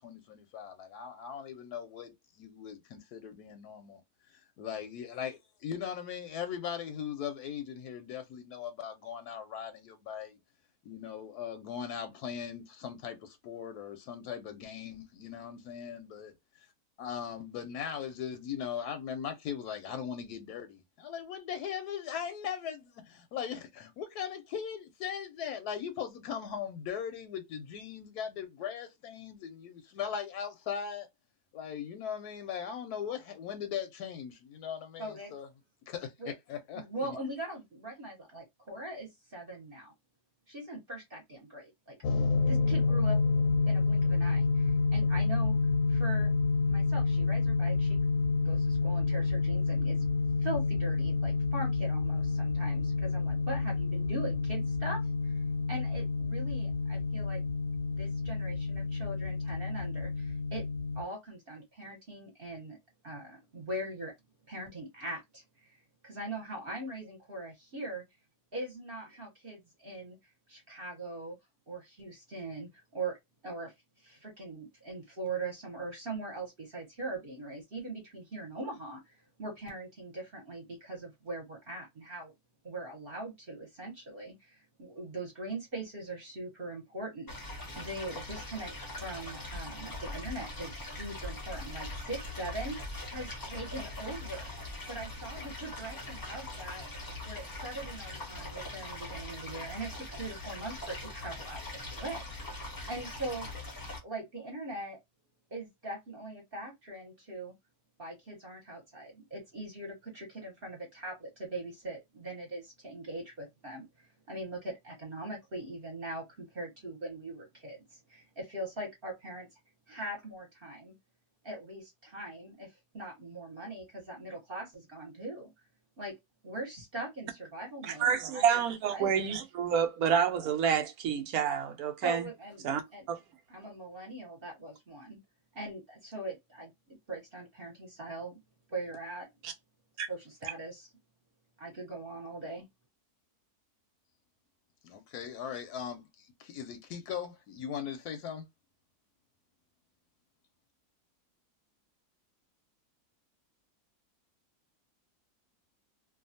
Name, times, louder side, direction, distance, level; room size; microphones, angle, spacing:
voice 1, 0.0-4.0 4.3-10.4 10.8-16.3 17.0-31.1 31.5-35.5 35.9-37.2 144.8-148.5, left 8 dB, 85° left, 1.1 m, -39 dB
voice 2, 35.0-35.3 36.2-36.3 36.7-39.9 40.5-42.0 42.5-43.2 43.7-45.5 45.9-46.3 46.7-48.0 48.4-50.1 50.4-55.3 55.7-57.4 57.9-60.6 60.9-62.8 63.0-64.1 64.5-68.0 68.5-70.2 70.5-71.4 71.7-73.2 73.4-82.3 82.6-90.7 91.0-94.5 94.9-96.9 97.2-103.5 104.0-105.0 105.5-107.5 108.0-119.6 119.9-120.9 121.4-125.5 126.0-126.1 126.4-128.4 128.9-129.3 132.0-133.1 133.5-135.2 135.5-138.4 138.7-139.3 140.1-140.9 141.6-142.7, right 2 dB, 40° right, 1.1 m, -41 dB
sound 1, 42.0-61.0, left 4 dB, 70° left, 0.9 m, -29 dB
sound 2, 87.3-104.0, left 2 dB, 25° left, 0.5 m, -41 dB
voice 3, 127.8-132.2 132.6-132.8 133.1-133.2 139.4-139.5 140.0-140.1, right 7 dB, 70° right, 1.1 m, -28 dB
2.7 x 2.3 x 2.6 m
omnidirectional pair, 1.6 m